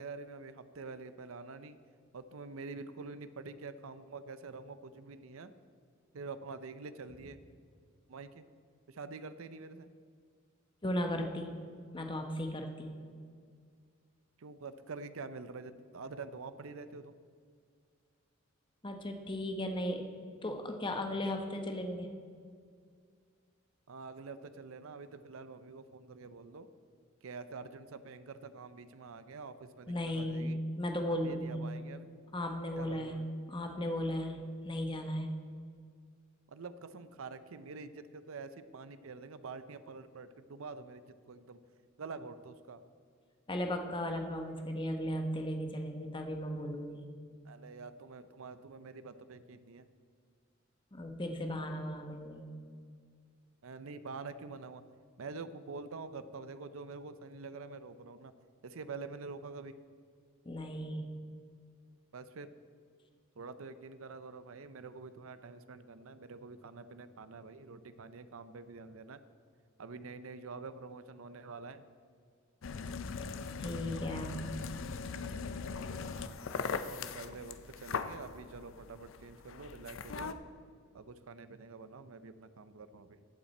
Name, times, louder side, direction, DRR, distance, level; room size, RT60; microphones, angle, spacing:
voice 1, 0.0-1.8 2.1-5.5 6.1-7.4 8.1-8.4 8.9-9.9 14.4-17.2 23.9-26.7 27.2-30.6 31.1-32.1 32.8-33.3 36.5-41.6 42.0-42.8 47.4-49.9 53.6-54.8 55.2-58.3 58.6-59.8 62.1-62.5 63.4-69.2 69.8-71.8 76.5-80.3 80.9-83.2, right 4 dB, 75° right, 12 dB, 0.6 m, -46 dB
voice 2, 10.8-11.6 11.9-12.9 18.8-20.1 20.4-22.1 29.9-31.6 32.3-33.2 33.5-35.3 43.5-47.0 50.9-52.5 60.4-61.1 73.6-74.4, left 1 dB, 25° left, 4 dB, 0.9 m, -36 dB
sound 1, 72.6-80.3, left 5 dB, 65° left, 0.5 m, -40 dB
14.5 x 8.5 x 4.3 m, 2.1 s
head